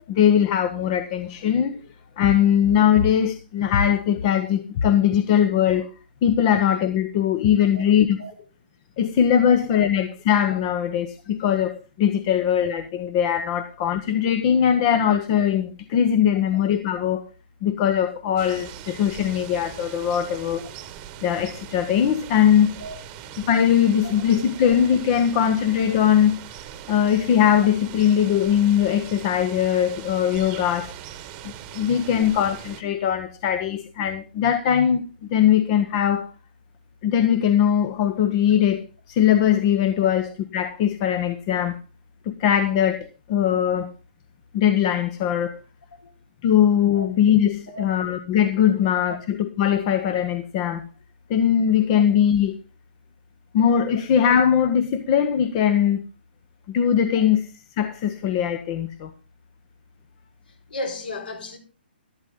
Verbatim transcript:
they will have more attention. And nowadays, as it has become digital world, people are not able to even read a syllabus for an exam nowadays because of digital world. I think they are not concentrating, and they are also decreasing their memory power because of all the social media or the whatever the etc things. And by this discipline we can concentrate on, uh, if we have disciplinely doing exercises or yogas, we can concentrate on studies, and that time then we can have, then we can know how to read a syllabus given to us to practice for an exam, to crack that uh, deadlines, or to be this uh, get good marks or to qualify for an exam. Then we can be more, if we have more discipline we can do the things successfully, I think so. Yes, yeah, absolutely.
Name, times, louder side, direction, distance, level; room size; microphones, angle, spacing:
voice 1, 0.1-1.8 2.2-5.9 6.2-8.2 9.0-17.2 17.6-20.6 21.2-22.7 23.5-26.4 26.9-30.9 31.4-36.3 37.0-41.7 42.2-43.9 44.5-45.6 46.4-50.9 51.3-52.6 53.5-56.0 56.7-57.5 57.8-59.1, left 9 dB, 30° left, 1.0 m, -20 dB
sound 1, 18.4-32.8, right 11 dB, 25° right, 1.2 m, -40 dB
voice 2, 60.7-61.6, left 1 dB, 60° left, 4.4 m, -34 dB
12.5 x 12.5 x 3.7 m
hypercardioid pair, 140°, 6 cm